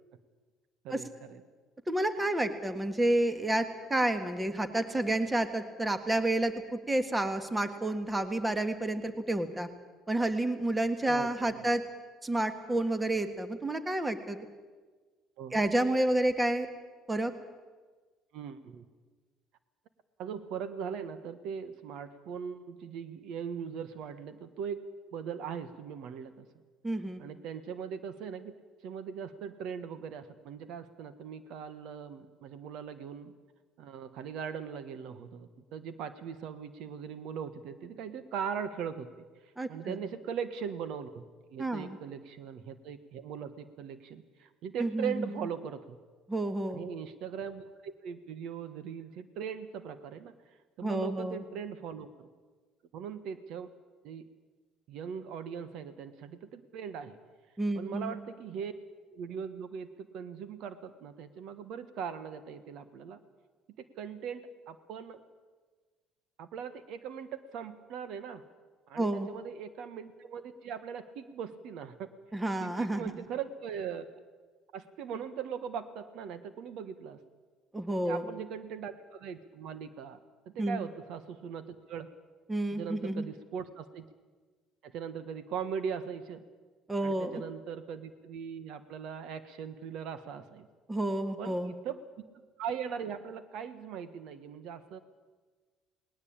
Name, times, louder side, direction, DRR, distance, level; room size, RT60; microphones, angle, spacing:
voice 1, 0.8-1.4 11.1-11.7 15.4-15.6 18.3-18.8 20.2-24.8 25.1-26.5 27.2-28.5 28.8-33.3 33.8-39.1 39.7-41.2 41.5-46.0 46.7-50.3 50.8-52.3 52.9-53.7 54.0-54.2 54.9-57.2 57.7-58.7 59.1-63.2 63.8-65.2 66.4-68.4 68.9-72.1 72.6-74.0 74.7-77.2 78.0-80.2 80.4-82.1 82.7-84.1 84.8-86.4 87.0-90.7 91.4-92.0 92.6-95.0, right 7 dB, 70° right, 13 dB, 1.3 m, -40 dB
voice 2, 1.9-3.6 3.9-9.7 10.1-11.8 12.2-14.4 15.5-16.7 17.1-17.3 26.8-27.2 39.6-40.0 41.6-42.0 44.8-45.2 46.3-46.8 50.8-51.4 57.6-58.1 69.0-69.3 72.3-73.0 77.7-78.2 80.6-80.8 82.5-83.2 86.9-87.4 90.9-91.7, right 1 dB, 10° right, 10 dB, 1.6 m, -30 dB
19.0 x 19.0 x 8.7 m, 1.4 s
cardioid pair, 125°, 0 cm